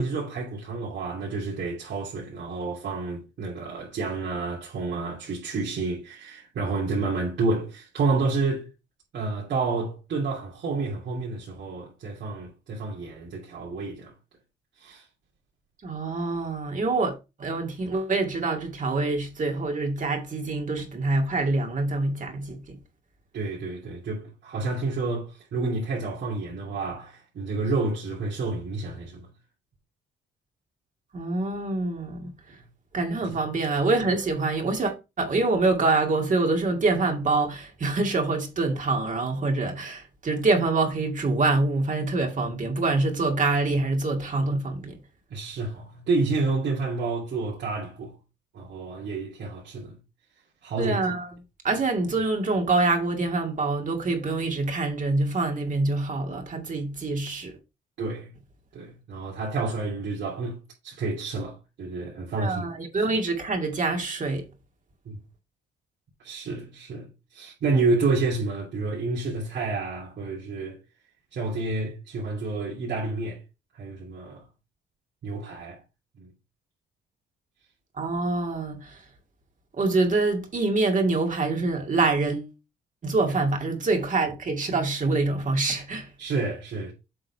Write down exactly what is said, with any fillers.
你是说排骨汤的话，那就是得焯水，然后放那个姜啊、葱啊去去腥，然后你再慢慢炖。通常都是呃到炖到很后面很后面的时候，再放再放盐，再调味这样。对，哦，因为我呃我听我也知道，就调味是最后就是加鸡精，都是等它快凉了才会加鸡精。对对对，就好像听说，如果你太早放盐的话，你这个肉质会受影响还是什么的。哦，感觉很方便啊，我也很喜欢，我喜欢，因为我没有高压锅，所以我都是用电饭煲，有的时候去炖汤，然后或者就是电饭煲可以煮万物，发现特别方便，不管是做咖喱还是做汤都很方便。是哈，对，以前有用电饭煲做咖喱过，然后也也挺好吃的。好久对啊，以前。而且你做用这种高压锅、电饭煲，你都可以不用一直看着，你就放在那边就好了，它自己计时。对对，然后它跳出来你就知道，嗯，是可以吃了，就是很放心。对啊，也不用一直看着加水。嗯，是是。那你有做一些什么，比如说英式的菜啊，或者是像我这些喜欢做意大利面，还有什么牛排，嗯，哦，我觉得意面跟牛排就是懒人做饭法，就是最快可以吃到食物的一种方式。是是，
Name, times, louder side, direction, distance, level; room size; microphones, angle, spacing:
voice 1, 0.0-8.7 9.1-14.1 14.8-15.1 23.3-29.3 33.2-33.4 45.3-48.2 48.5-50.0 50.6-51.0 58.0-58.3 58.7-60.6 60.8-62.7 62.9-63.0 65.0-65.2 66.2-70.8 71.3-73.4 73.7-74.4 75.2-75.8 76.2-76.3 83.3-83.4 86.2-86.9, right 3 dB, 70° right, 2.9 m, -29 dB
voice 2, 15.8-17.1 17.4-22.6 31.1-32.3 32.9-45.0 50.8-51.3 51.6-57.5 62.4-64.4 78.0-78.9 79.8-82.5 83.0-86.1, right 3 dB, 45° right, 2.2 m, -25 dB
7.7 x 3.9 x 4.7 m
cardioid pair, 80°, 19 cm